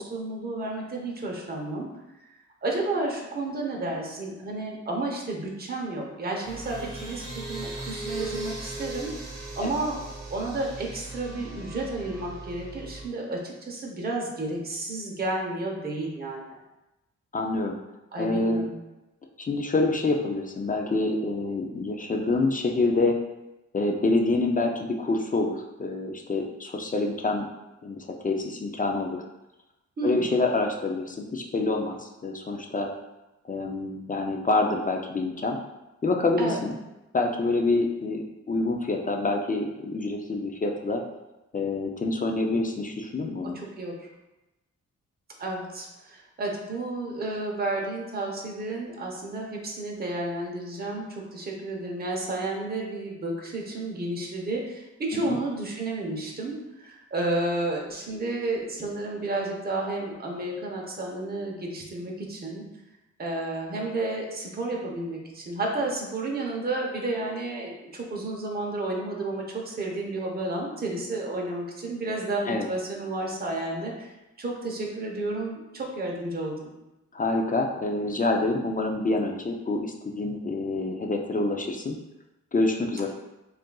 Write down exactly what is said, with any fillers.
sorumluluğu vermekten hiç hoşlanmam. Acaba şu konuda ne dersin? Hani, ama işte bütçem yok. Yani, şimdi mesela bir tenis kulübünde kursuna yazılmak isterim ama ona da ekstra bir ücret ayırmak gerekir. Şimdi açıkçası biraz gereksiz gelmiyor değil yani. Anlıyorum. Eee, Aynen. Şimdi şöyle bir şey yapabilirsin. Belki, eee, yaşadığın şehirde, eee, belediyenin belki bir kursu olur. Eee, işte, sosyal imkân, mesela tesis imkânı olur. Böyle bir Hımm. şeyler araştırabilirsin. Hiç belli olmaz. Eee, sonuçta, emm, yani, vardır belki bir imkân. Bir Evet. bakabilirsin. Belki böyle bir, eee, uygun fiyata, belki ücretsiz bir fiyata da, eee, tenis oynayabilirsin. Hiç düşündün mü O bunu? çok iyi olur. Evet. Evet, bu, eee, verdiğin tavsiyelerin aslında hepsini değerlendireceğim. Çok teşekkür ederim. Yani sayende bir bakış açım genişledi. Hı hı. Birçoğunu düşünememiştim. Eee, şimdi sanırım birazcık daha hem Amerikan aksanını geliştirmek için, eee, hem de spor yapabilmek için hatta sporun yanında bir de, yani, çok uzun zamandır oynamadığım ama çok sevdiğim bir hobi olan tenisi oynamak için biraz daha Evet. motivasyonum var sayende. Çok teşekkür ediyorum. Çok yardımcı oldun. Harika, eee, rica ederim. Umarım bir an önce bu istediğin, eee, hedeflere ulaşırsın. Görüşmek üzere.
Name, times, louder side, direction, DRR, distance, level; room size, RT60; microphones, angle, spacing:
voice 1, 0.0-1.9 2.2-2.3 2.6-9.1 9.6-10.0 10.3-16.5 18.1-18.8 30.0-30.3 36.4-36.6 43.4-44.1 45.4-62.6 63.2-74.1 74.4-76.7, right 2 dB, 30° right, -1 dB, 0.9 m, -31 dB
sound 1, 6.4-13.0, right 2 dB, 60° right, 1.4 m, -38 dB
voice 2, 17.3-17.8 18.2-18.7 19.4-23.2 23.7-27.5 27.8-29.2 30.0-32.9 33.4-35.6 36.0-36.7 37.1-41.0 41.5-43.6 55.1-55.4 72.5-72.7 77.1-82.0 82.5-83.1, left 2 dB, 30° left, 1 dB, 0.4 m, -27 dB
6.4 x 2.5 x 2.3 m, 0.97 s
cardioid pair, 105°, 29 cm